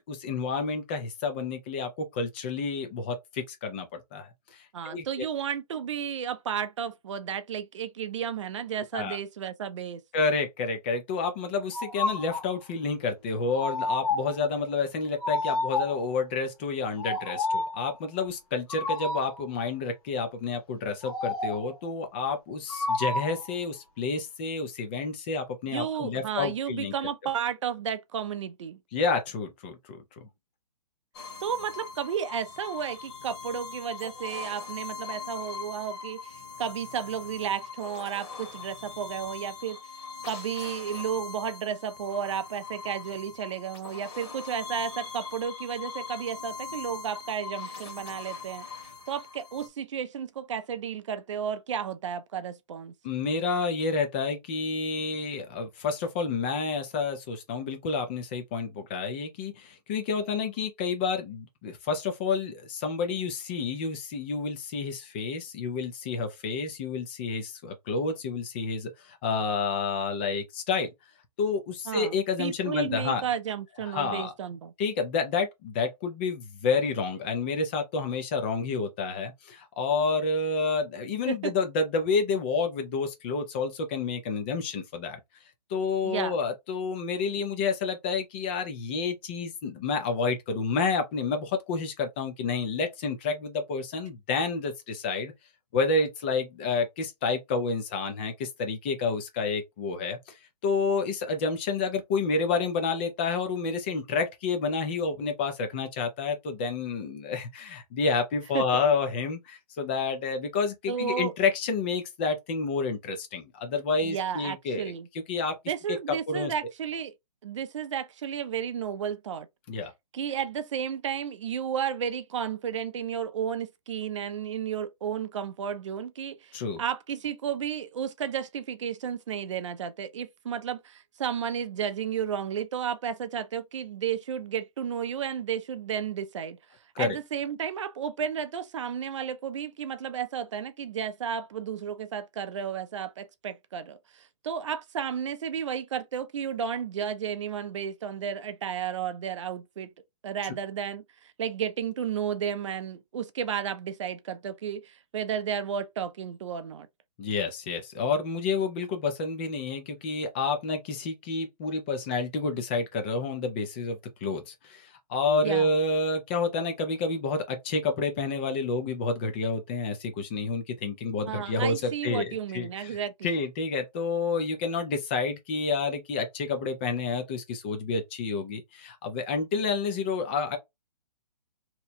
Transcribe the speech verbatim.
उस एनवायरनमेंट का हिस्सा बनने के लिए आपको कल्चरली बहुत फिक्स करना पड़ता है। हाँ, तो एक you want to be a part of that, like एक इडियम है ना, जैसा हाँ, देश वैसा बेस। Correct, correct, correct. तो आप मतलब उससे क्या है ना लेफ्ट आउट फ़ील नहीं करते हो और आप बहुत ज़्यादा मतलब ऐसा नहीं लगता है कि आप बहुत ज़्यादा ओवर ड्रेस्ड हो या अंडर ड्रेस्ड हो। आप मतलब उस कल्चर का जब आप माइंड रख के आप अपने आप को ड्रेस अप करते हो, तो आप उस जगह से, उस प्लेस से, उस इवेंट से आप अपने यू आप को लेफ्ट हाँ, आउट यू फ़ील नहीं बिकम अ करते हो। Part of that community. या ट्रू, ट्रू, ट्रू, ट्रू। तो मतलब कभी ऐसा हुआ है कि कपड़ों की वजह से आपने, मतलब ऐसा हो हुआ हो कि कभी सब लोग रिलैक्स्ड हो और आप कुछ ड्रेसअप हो गए हो, या फिर कभी लोग बहुत ड्रेसअप हो और आप ऐसे कैजुअली चले गए हो, या फिर कुछ ऐसा ऐसा कपड़ों की वजह से कभी ऐसा होता है कि लोग आपका एजम्पशन बना लेते हैं, तो आप कै- उस सिचुएशंस को कैसे डील करते हो और क्या होता है आपका रेस्पॉन्स? मेरा ये रहता है कि अ, फ़र्स्ट ऑफ़ ऑल मैं ऐसा सोचता हूँ, बिल्कुल आपने सही पॉइंट पकड़ा है ये कि क्योंकि क्या होता है ना कि कई बार first of all somebody you see you see you will see his face, you will see her face, you will see his clothes, you will see his uh, like style. तो उससे हाँ, एक असम्पशन पीपल बनता है make हाँ, अ जम्पशन हाँ, based on that. ठीक है, that that that could be very wrong and मेरे साथ तो हमेशा रॉन्ग ही होता है। और uh, even the, the the the way they walk with those clothes also can make an assumption for that. तो या तो मेरे लिए मुझे ऐसा लगता है कि यार ये चीज़ मैं अवॉइड करूँ। मैं अपने मैं बहुत कोशिश करता हूँ कि नहीं let's interact with the person then let's decide whether it's like किस टाइप का वो इंसान है, किस तरीके का उसका एक वो है। तो इस असम्पशन अगर कोई मेरे बारे में बना लेता है और वो मेरे से इंटरैक्ट किए बना ही वो अपने पास रखना चाहता है तो then be happy for her और him so that uh, because क्योंकि तो interaction makes that thing more interesting otherwise या कि कि एक्चुअली क्योंकि आप किसी दिस के इज दिस कपड़ों इज से actually this is actually a very noble thought, या कि at the same time you are very confident in your own skin and in your own comfort zone, कि true आप किसी को भी उसका जस्टिफिकेशंस नहीं देना चाहते। इफ मतलब someone is judging you wrongly, तो आप ऐसा चाहते हो कि they should get to know you and they should then decide. At the correct same time आप ओपन रहते हो सामने वाले को भी, कि मतलब ऐसा होता है ना कि जैसा आप दूसरों के साथ कर रहे हो वैसा आप एक्सपेक्ट कर रहे हो, तो आप सामने से भी वही करते हो कि यू डोंट जज anyone based on their attire और their outfit, true rather than like getting to know them, and उसके बाद आप डिसाइड करते हो कि whether they are worth talking to or not। Yes, yes और मुझे वो बिल्कुल पसंद भी नहीं है क्योंकि आप ना किसी की पूरी पर्सनैलिटी को डिसाइड कर रहे हो on the basis of the clothes और या अ, क्या होता है ना कभी-कभी बहुत अच्छे कपड़े पहनने वाले लोग भी बहुत घटिया होते हैं, ऐसे कुछ नहीं है, उनकी थिंकिंग बहुत हाँ, घटिया हो आई सी सकती है। व्हाट यू ठीक मीन एग्जैक्टली। ठीक ठीक है, तो यू कैन नॉट डिसाइड कि यार कि अच्छे कपड़े पहने हैं तो इसकी सोच भी अच्छी ही होगी। अब until unless you know a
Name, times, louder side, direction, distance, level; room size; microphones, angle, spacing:
voice 1, 0.1-5.3 8.9-9.2 10.1-26.9 28.9-30.3 53.0-70.9 71.4-73.2 73.9-74.3 74.8-85.2 85.7-95.3 95.7-100.4 100.6-115.6 115.9-116.5 119.7-119.9 126.5-126.8 136.9-137.2 150.4-150.5 157.2-173.0 173.2-180.6, left 4 dB, 15° left, 0.4 m, -29 dB
voice 2, 4.7-10.0 25.7-28.8 31.4-39.8 40.2-48.7 49.1-52.9 71.9-72.1 72.4-74.7 81.3-81.5 86.0-86.4 108.5-108.8 110.9-111.3 114.0-115.1 115.7-117.1 117.4-119.5 120.1-136.6 137.0-149.9 150.2-156.9 165.4-165.7 171.3-173.4, right 8 dB, 50° right, 0.5 m, -33 dB
sound 1, 11.7-12.6 13.5-14.4 15.2-16.1 17.0-17.8 18.7-19.4 21.0-21.8 22.7-23.5, left 3 dB, 60° left, 1.2 m, -30 dB
sound 2, 31.1-49.7, left 5 dB, 40° left, 1.3 m, -41 dB
2.9 x 2.1 x 4.1 m
hypercardioid pair, 160°, 21 cm